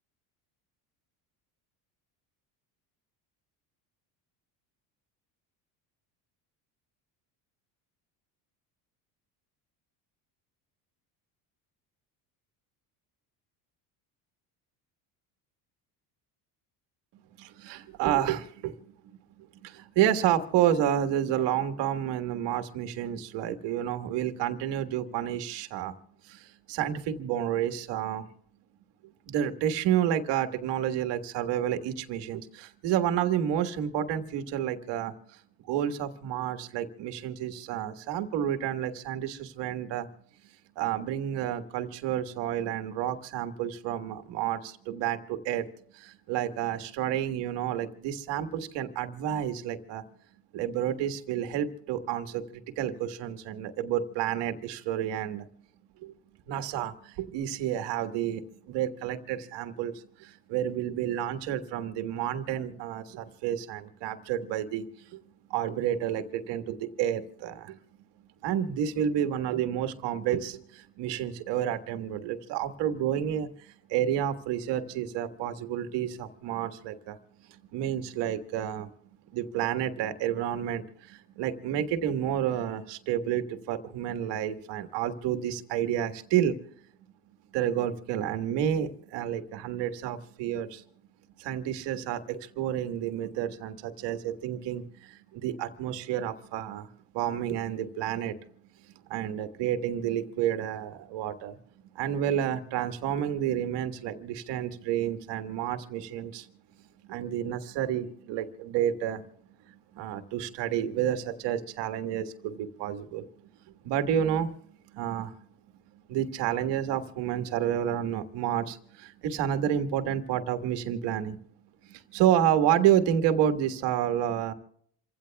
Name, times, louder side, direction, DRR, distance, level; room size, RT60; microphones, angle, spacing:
voice 1, 17.4-18.8 19.6-25.9 26.2-28.3 29.3-35.4 35.7-40.1 40.8-45.6 45.9-50.0 50.5-55.5 56.0-56.1 56.5-65.2 65.5-67.8 68.4-77.2 77.5-78.9 79.3-86.5 87.5-90.8 91.4-96.9 97.1-98.3 99.1-101.6 101.9-106.5 107.1-109.2 109.9-113.3 113.8-114.5 114.9-115.3 116.1-121.4 121.8-124.5, right 10 dB, 65° right, 8 dB, 1.6 m, -30 dB
28.0 x 16.0 x 2.3 m, 0.65 s
supercardioid pair, 110°, 45 cm